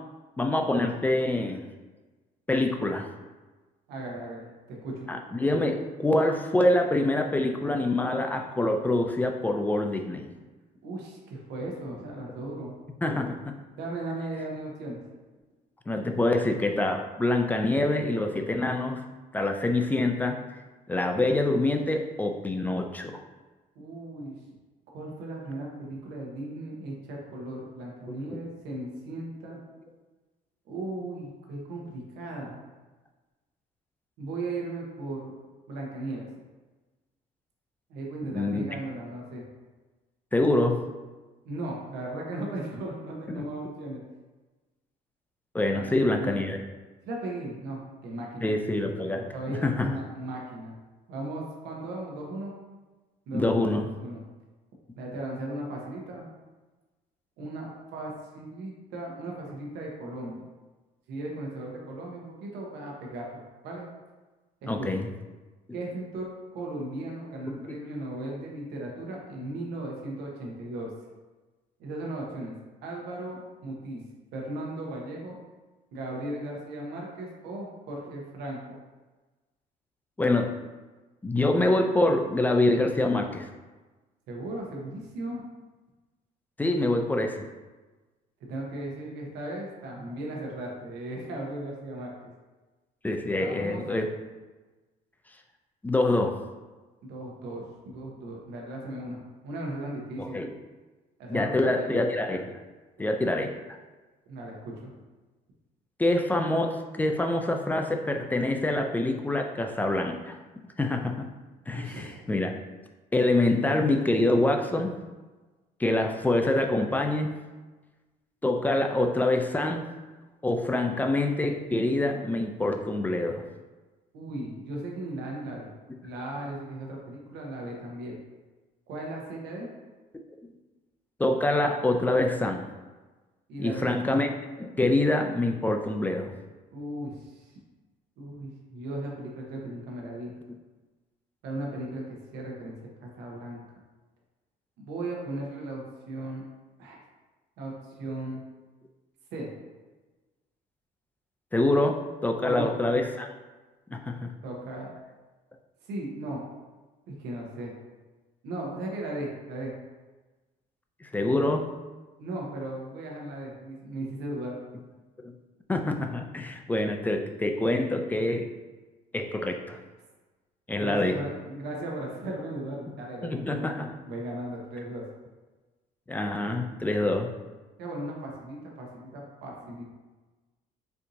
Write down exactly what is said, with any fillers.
vamos a ponerte película. A ver, a ver, te escucho. Ah, dígame, ¿cuál fue la primera película animada a color producida por Walt Disney? Uy, ¿qué fue eso? O sea, la duro. Dame, dame, dame opciones. No te puedo decir que está Blancanieves y los siete enanos, está La Cenicienta, La Bella Durmiente o Pinocho. Uy, ¿cuál fue la primera película de Disney hecha a color? Blancanieves, Cenicienta. Uy, qué complicada. Voy a irme por Blancanieves. Ahí voy a intentar Mm, pegármela, no sé. ¿Seguro? No, la verdad que no tengo, no tengo más opciones. Bueno, sí, Blancanieves. ¿Sí la pegué? No, qué máquina. Sí, sí, lo pegaste. Soy una máquina. Vamos, ¿cuánto vamos? ¿dos uno? Dos Dos uno. uno. Déjate lanzar una facilita. Una facilita, una facilita de Colombia. Si eres conocedor de Colombia un poquito, vas a pegarle, ¿vale? Ok. Escucha. ¿Qué escritor colombiano ganó el Premio Nobel de Literatura en mil novecientos ochenta y dos? Estas son las opciones. Álvaro Mutis, Fernando Vallejo, Gabriel García Márquez o Jorge Franco. Bueno, yo me voy por Gabriel García Márquez. ¿Seguro? ¿Segurísimo? Sí, me voy por eso. Te tengo que decir que esta vez también acertaste, es Gabriel García Márquez. Sí, sí, Vamos, eso es dos dos. dos, dos, dos, dos. Dale, lánzame una. Una que no sea tan Ok, difícil. Lánzame ya te voy una a, te voy a tirar esta. Te voy a tirar esta. Dale, escucho. ¿Qué famo- qué famosa frase pertenece a la película Casablanca? Mira, elemental, mi querido Watson, que la fuerza te acompañe, tócala otra vez, Sam, o francamente, querida, me importa un bledo. Uy, yo sé que ni la A ni la B. La A yo sé que es otra película, la B también. ¿Cuál es la C y la D? Tócala otra vez, Sam, Y y la C. francamente, querida, me importa un bledo. Uy, uy, yo esa película creo que nunca me la vi. Hay una película que sí referencia a Casablanca. Voy a ponerle la opción, la opción C. ¿Seguro? Tócala No, otra vez, Sam. toca. Sí, no, es que no sé. No, deja que la D, la D. ¿Seguro? No, pero voy a dejar la D. Me, me hiciste dudar. Bueno, te, te cuento que es correcto. Es la Gracias D. por, gracias por hacerme dudar. Dale, dale. Voy ganando tres dos. Ajá, tres dos. Ya bueno, una facilita, facilita, facilita.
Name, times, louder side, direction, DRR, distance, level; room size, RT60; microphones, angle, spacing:
voice 1, 0.4-1.7 2.5-3.1 5.1-10.3 13.0-13.5 15.9-19.0 19.3-20.4 20.9-23.2 28.1-28.4 38.3-38.6 40.3-40.8 43.3-43.4 45.5-46.6 48.4-49.9 53.3-53.9 64.7-65.1 65.7-65.8 67.5-67.8 80.2-80.5 81.2-83.5 86.6-87.5 93.0-94.1 95.8-96.4 100.2-100.5 101.3-102.5 103.0-103.5 106.0-110.3 110.8-111.3 111.7-112.5 113.1-114.9 115.8-117.4 118.4-119.9 120.4-123.4 131.2-132.6 133.6-134.3 134.6-136.3 151.5-153.3 153.9-154.3 161.0-161.7 165.7-168.5 169.1-169.8 170.7-171.2 173.2-174.0 176.1-177.3, left 2 dB, 10° left, 4 dB, 0.3 m, -26 dB
voice 2, 3.9-5.1 10.8-12.7 13.8-15.0 23.8-24.4 24.9-29.6 30.7-32.6 34.2-35.4 35.7-36.3 37.9-39.4 41.4-44.0 45.7-46.5 47.0-48.5 49.3-50.8 51.1-52.5 53.3-53.7 54.0-54.2 54.9-56.3 57.4-60.4 61.1-63.9 64.6-65.0 65.7-66.3 66.5-70.9 71.8-72.5 72.8-74.0 74.3-75.4 75.9-78.8 84.3-85.4 88.4-92.1 93.4-93.8 97.1-100.5 101.2-102.0 104.3-104.9 111.7-112.2 124.1-125.7 126.0-128.2 128.9-129.7 133.5-133.9 136.7-137.5 138.2-140.3 141.4-142.8 143.0-143.6 144.9-146.4 146.8-147.0 147.6-148.4 149.3-149.5 152.4-152.8 154.4-154.9 155.8-156.5 157.1-157.7 158.4-159.7 162.2-164.6 170.8-173.7 174.0-175.1 177.8-179.8, right 1 dB, 85° right, -1 dB, 0.8 m, -37 dB
4.4 x 2.7 x 2.6 m, 1.2 s
cardioid pair, 110°, 17 cm